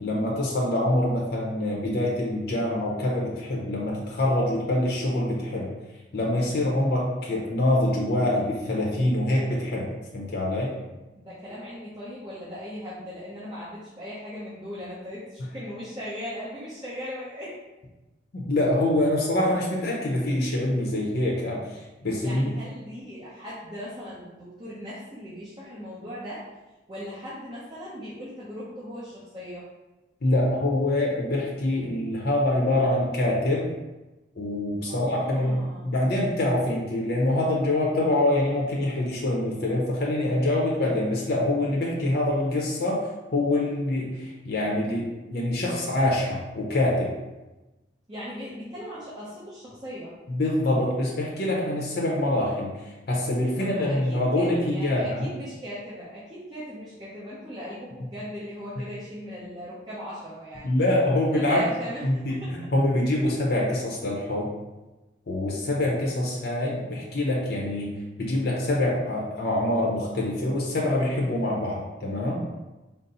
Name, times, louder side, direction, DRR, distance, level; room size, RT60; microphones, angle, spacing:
voice 1, 0.0-5.7 6.1-9.9 10.1-10.7 18.3-22.5 30.2-33.7 34.4-47.1 50.3-55.3 60.6-61.6 62.0-64.5 65.3-67.9 68.2-72.4, left 1 dB, 55° left, -3 dB, 0.7 m, -25 dB
voice 2, 11.1-17.6 22.2-26.5 26.9-29.7 34.9-35.9 48.1-50.1 53.6-60.7 61.3-62.0 62.4-62.5, equal, 20° right, -9 dB, 0.7 m, -38 dB
3.9 x 2.0 x 4.1 m, 1.1 s
head